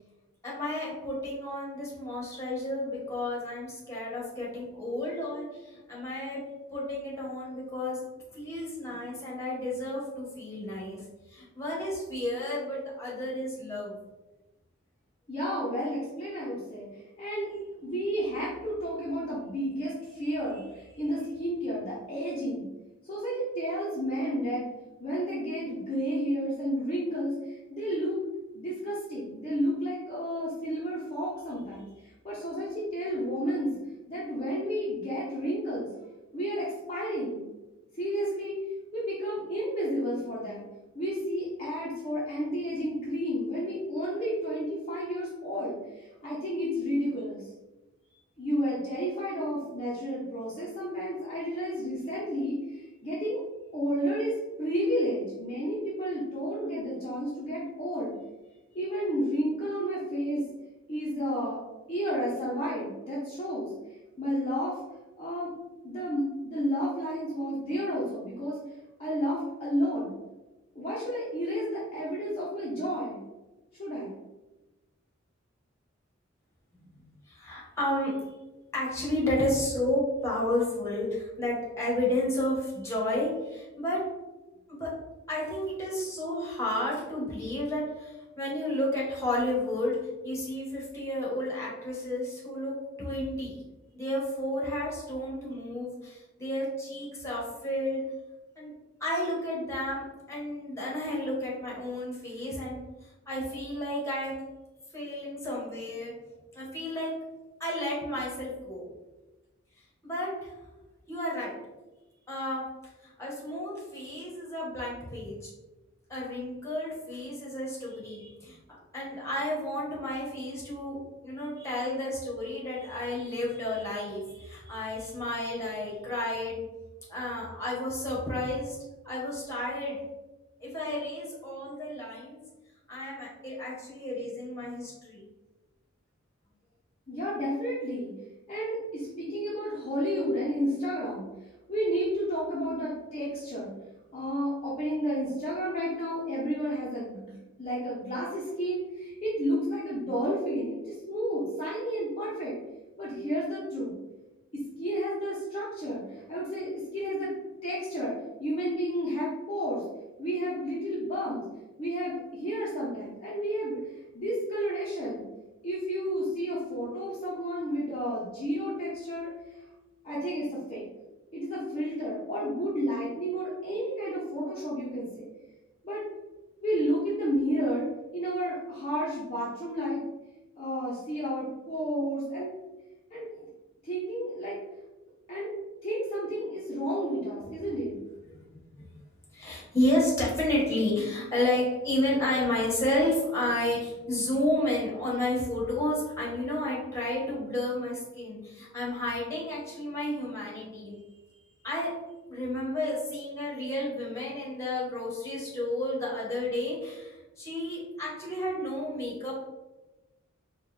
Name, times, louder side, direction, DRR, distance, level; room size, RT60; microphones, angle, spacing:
voice 1, 0.4-6.4 6.7-8.0 8.3-11.0 11.3-14.0 76.9-78.2 78.7-84.0 84.7-84.9 85.3-90.0 90.2-93.6 93.9-98.0 98.6-98.7 99.0-102.8 103.3-104.4 104.9-106.1 106.5-107.1 107.6-108.9 110.0-110.5 111.1-111.6 112.3-112.6 113.0-115.5 116.1-118.6 118.9-126.6 127.1-128.8 129.0-130.0 130.6-132.4 132.9-135.3 187.4-187.6 188.3-188.4 188.8-188.9 189.3-200.9 201.6-201.9 202.3-209.4, left 1 dB, 15° left, -5 dB, 1.2 m, -31 dB
voice 2, 15.3-16.9 17.2-22.6 23.1-24.7 25.0-28.2 28.5-33.7 34.1-35.9 36.3-37.4 37.9-38.5 38.9-40.6 40.9-47.5 48.4-53.4 53.7-58.1 58.7-60.4 60.9-61.6 61.9-63.7 64.2-64.8 65.2-65.5 65.8-68.6 69.0-70.1 70.7-73.2 73.8-74.1 137.1-138.1 138.5-141.3 141.7-143.7 144.1-152.6 153.0-153.9 154.5-157.3 157.6-158.1 158.4-159.8 160.2-161.4 161.8-163.8 164.1-165.2 165.6-169.3 170.0-170.9 171.3-175.3 175.8-176.0 176.6-180.0 180.6-182.5 183.1-183.5 183.8-184.6 185.3-185.5 185.8-188.0, equal, 30° left, -7 dB, 0.8 m, -31 dB
4.5 x 2.4 x 3.3 m, 1.1 s
head